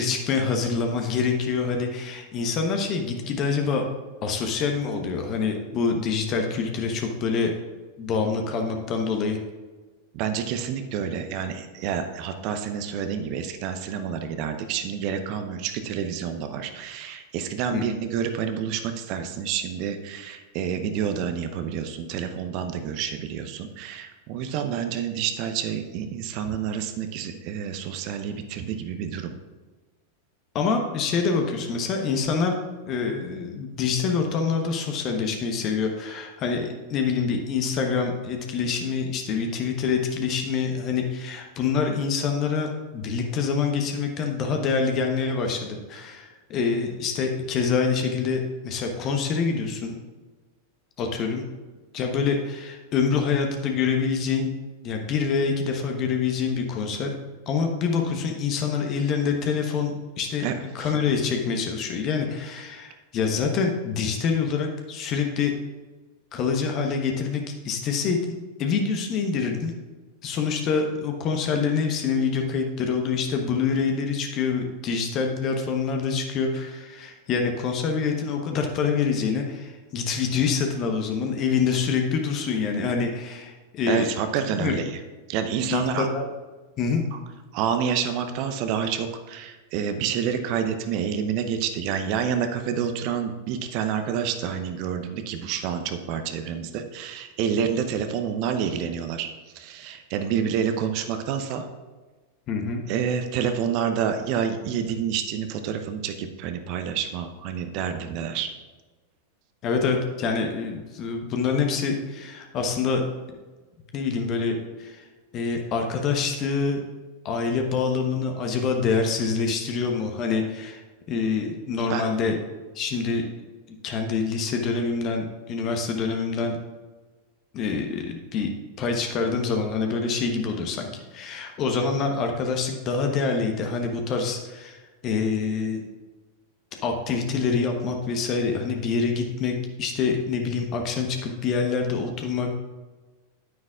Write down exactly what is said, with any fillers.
çıkmaya hazırlaman gerekiyor. Hani insanlar şey gitgide acaba asosyal mi oluyor? Hani bu dijital kültüre çok böyle bağımlı kalmaktan dolayı. Bence kesinlikle öyle. Yani ya hatta senin söylediğin gibi eskiden sinemalara giderdik. Şimdi gerek kalmıyor çünkü televizyonda var. Eskiden Hı, birini görüp hani buluşmak istersin. Şimdi e, videoda hani yapabiliyorsun. Telefondan da görüşebiliyorsun. O yüzden bence hani dijital şey insanların arasındaki e, sosyalliği bitirdi gibi bir durum. Ama şeyde bakıyorsun mesela insanlar e, dijital ortamlarda sosyalleşmeyi seviyor. Hani ne bileyim bir Instagram etkileşimi, işte bir Twitter etkileşimi, hani bunlar insanlara birlikte zaman geçirmekten daha değerli gelmeye başladı. E, işte keza aynı şekilde mesela konsere gidiyorsun, atıyorum. Ya böyle ömrü hayatında görebileceğin, ya bir veya iki defa görebileceğin bir konser. Ama bir bakıyorsun insanlar ellerinde telefon, işte Evet. kamerayı çekmeye çalışıyor. Yani ya zaten dijital olarak sürekli kalıcı hale getirmek isteseydin e, videosunu indirirdin. Sonuçta o konserlerin hepsinin video kayıtları oluyor. İşte Blu-ray'leri çıkıyor, dijital platformlarda çıkıyor. Yani konser biletine o kadar para vereceğine git videoyu satın al o zaman. Evinde sürekli dursun yani. Hani e, Evet, hakikaten bilmiyorum. öyle. Yani insanlar Bak, hı hı. anı yaşamaktansa daha çok e, bir şeyleri kaydetme eğilimine geçti. Yani yan yana kafede oturan bir iki tane arkadaş da hani gördüm ki bu şu an çok var çevremizde. Ellerinde telefon onlarla ilgileniyorlar. Yani birbirleriyle konuşmaktansa Hı hı. e, telefonlarda ya yediğinin içtiğini fotoğrafını çekip hani paylaşma hani derdindeler. Evet, evet, yani e, bunların hepsi aslında ne bileyim böyle e, arkadaşlığı, aile bağlamını acaba değersizleştiriyor mu? Hani e, Ben normalde şimdi kendi lise dönemimden, üniversite dönemimden e, bir pay çıkardığım zaman hani böyle şey gibi oluyor sanki. O zamanlar arkadaşlık daha değerliydi. Hani bu tarz e, aktiviteleri yapmak vesaire, hani bir yere gitmek, işte ne bileyim akşam çıkıp bir yerlerde oturmak,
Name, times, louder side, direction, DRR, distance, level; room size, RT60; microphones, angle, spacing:
voice 1, 0.0-3.9 4.2-7.5 8.0-9.4 17.7-18.0 30.5-32.6 32.9-50.0 51.0-51.4 51.9-54.5 54.8-57.1 57.5-60.5 60.7-65.5 66.3-68.2 68.6-69.7 70.2-84.1 84.6-84.8 85.7-86.2 86.8-87.0 102.5-102.8 109.6-113.1 113.9-115.1 115.3-116.8 117.2-120.8 121.1-122.4 122.7-123.2 123.8-126.6 127.5-128.5 128.8-135.9 136.8-142.5, left 5 dB, 35° left, 3 dB, 1.1 m, -26 dB
voice 2, 10.1-29.3 60.4-60.9 83.9-85.0 85.3-86.1 87.1-87.2 87.5-101.7 102.9-108.5 121.9-122.1, right 7 dB, 45° right, 7 dB, 0.8 m, -28 dB
9.7 x 9.4 x 2.4 m, 1.3 s
figure-of-eight pair, 90°, 0 cm